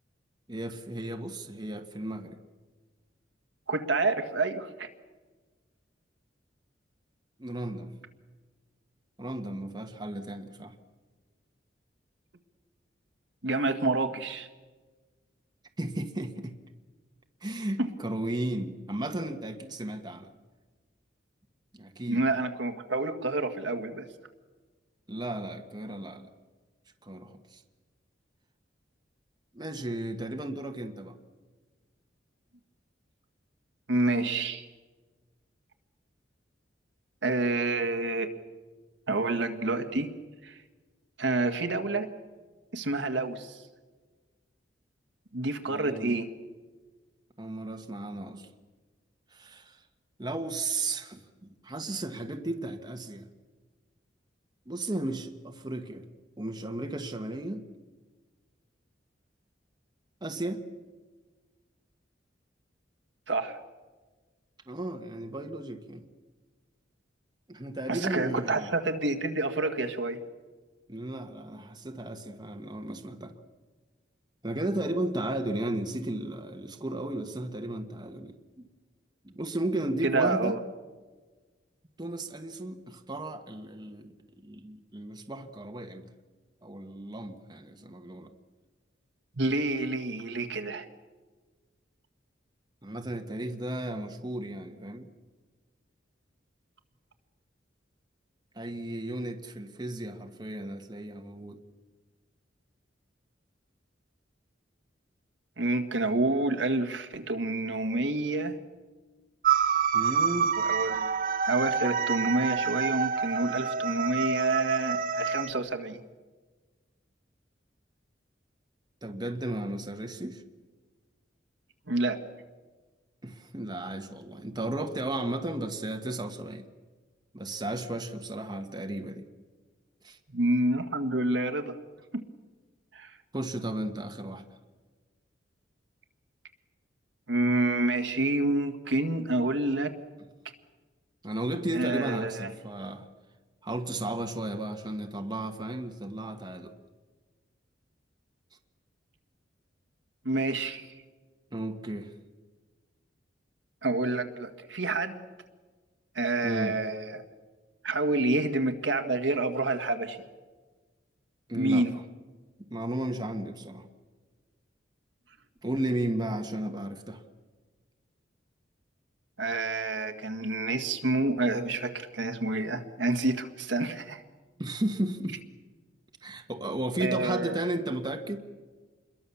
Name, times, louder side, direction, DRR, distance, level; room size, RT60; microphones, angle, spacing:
voice 1, 0.5-2.4 7.4-7.9 9.2-10.7 15.8-16.6 17.4-20.3 21.7-22.2 25.1-26.3 27.0-27.6 29.5-31.2 45.7-46.2 47.4-48.5 49.3-49.8 50.2-53.3 54.6-56.1 56.4-57.6 60.2-60.6 64.7-66.1 67.5-68.7 70.9-73.3 74.4-78.7 79.2-80.6 82.0-86.1 86.6-88.3 92.8-95.1 98.5-101.6 109.9-110.6 119.0-120.4 123.2-126.7 127.3-129.3 130.0-130.2 133.3-134.4 141.2-143.1 143.6-146.7 151.5-152.1 156.4-156.8 161.5-161.8 162.7-163.9 165.6-167.2 174.6-175.4 176.2-178.4, right 1 dB, 25° right, 5 dB, 1.5 m, -34 dB
voice 2, 3.7-4.9 13.4-14.5 17.8-17.9 22.1-24.1 33.9-34.6 37.2-38.3 39.1-40.1 40.4-40.6 41.2-42.1 42.7-43.6 45.3-46.3 63.3-63.6 67.9-70.2 80.0-80.6 89.4-90.9 105.6-108.6 110.6-111.1 111.5-116.0 121.9-122.2 130.3-131.8 132.1-132.2 132.9-133.2 137.3-140.0 141.7-142.5 150.2-150.9 153.8-155.2 156.2-157.2 157.8-160.2 161.5-161.9 169.4-174.2 177.0-177.6, right 2 dB, 75° right, 6 dB, 1.8 m, -28 dB
sound 1, 109.4-115.5, right 6 dB, 50° right, 1.0 m, -27 dB
27.5 x 22.0 x 7.1 m, 1.3 s
head